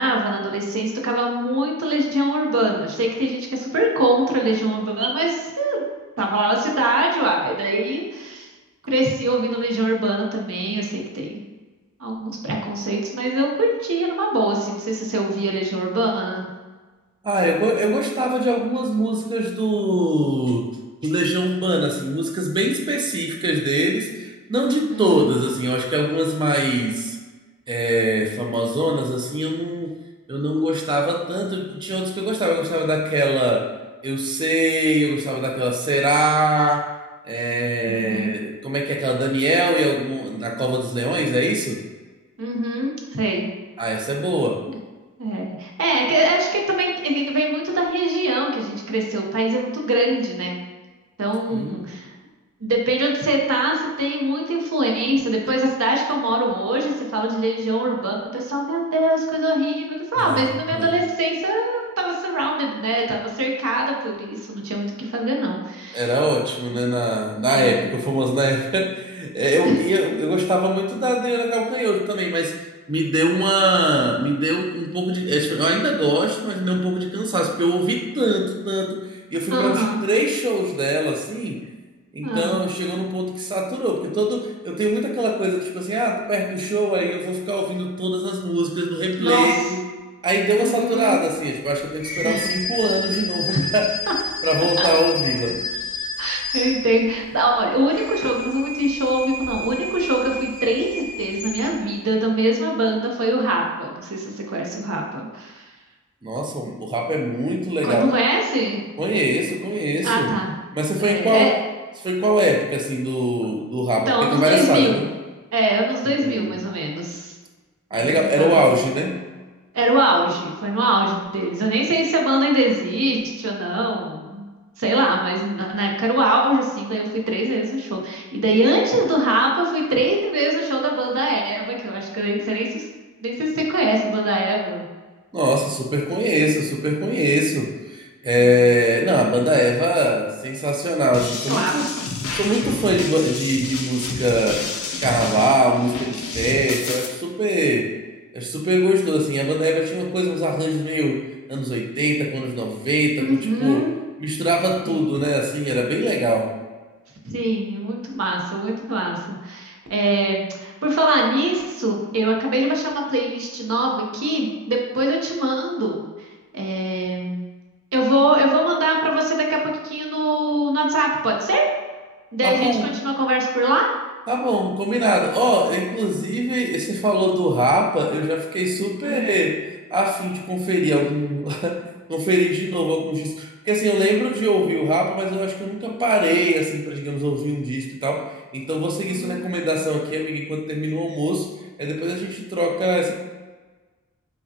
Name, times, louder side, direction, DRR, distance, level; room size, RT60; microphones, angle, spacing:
voice 1, 0.0-5.8 6.2-8.5 8.9-11.3 12.0-16.5 24.9-25.3 37.9-38.3 42.4-43.5 44.6-44.8 45.2-50.6 51.2-52.0 52.6-66.1 66.7-66.8 67.5-67.9 69.6-69.8 79.5-80.0 82.2-82.6 89.2-89.6 90.6-91.3 92.2-92.6 93.5-93.7 94.1-94.2 94.8-94.9 96.2-105.5 107.8-108.8 110.0-110.5 111.0-111.5 114.1-115.1 115.5-117.3 117.9-118.7 119.7-124.4 124.8-132.9 133.2-134.8 138.4-138.6 141.5-142.1 153.2-153.9 154.9-155.0 157.2-166.3 166.5-167.4 167.9-169.6 169.8-171.7 172.3-173.9 179.0-179.2 189.1-189.4, right 1 dB, 70° right, 1 dB, 0.7 m, -22 dB
voice 2, 17.2-20.7 21.0-27.2 27.7-30.0 30.3-33.7 34.0-36.9 37.2-41.9 43.8-44.7 51.5-51.9 60.2-60.4 60.7-60.9 65.9-72.6 72.9-81.6 82.1-89.8 90.2-93.9 94.4-95.7 106.2-108.1 109.0-110.3 110.7-111.6 112.0-115.1 116.0-116.5 117.9-119.3 135.3-141.9 142.3-148.0 148.3-153.9 154.2-156.5 172.4-172.9 174.3-181.8 182.1-191.5 191.8-193.1, equal, 20° right, 2 dB, 0.4 m, -22 dB
sound 1, 92.0-97.2 97.7-102.0, left 3 dB, 40° left, 0.7 m, -29 dB
sound 2, 141.1-147.1, left 4 dB, 80° left, 0.5 m, -29 dB
4.9 x 2.2 x 2.7 m, 1.3 s
head